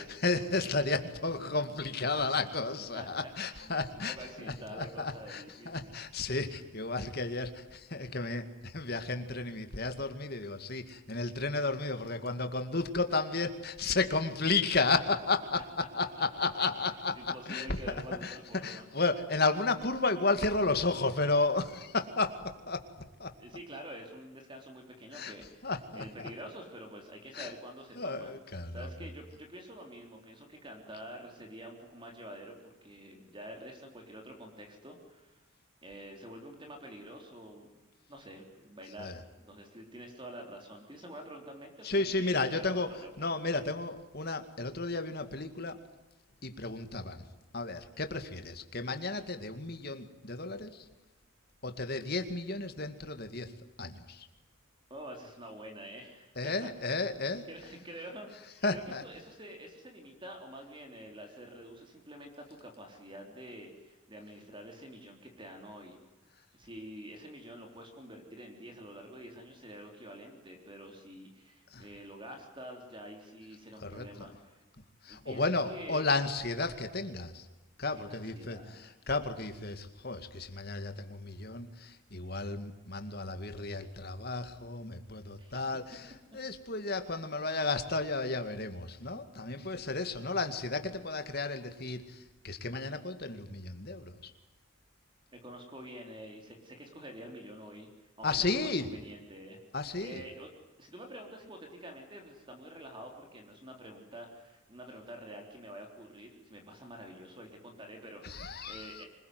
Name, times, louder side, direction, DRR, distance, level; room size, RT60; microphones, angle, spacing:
voice 1, 0.0-15.6 15.9-17.7 18.2-18.4 18.6-22.4 22.7-22.9 23.2-23.3 25.1-25.3 25.6-26.3 27.3-27.5 28.0-28.9 39.0-39.2 41.8-42.9 43.2-45.8 46.4-47.2 47.5-50.8 51.6-53.5 53.8-54.3 56.4-57.5 58.6-59.0 71.7-71.8 73.8-74.3 75.0-77.5 77.8-94.3 98.2-98.9 99.7-100.2 108.2-109.0, left 3 dB, 50° left, 8 dB, 2.3 m, -33 dB
voice 2, 2.9-5.9 16.0-16.2 16.8-18.8 23.4-35.4 35.8-37.8 38.1-43.1 54.9-57.0 57.5-66.0 66.5-74.6 75.1-76.0 77.8-78.7 85.4-85.6 95.3-99.6 100.0-100.5 100.8-109.1, equal, 25° right, 3 dB, 3.7 m, -48 dB
26.0 x 21.5 x 9.5 m, 1.0 s
head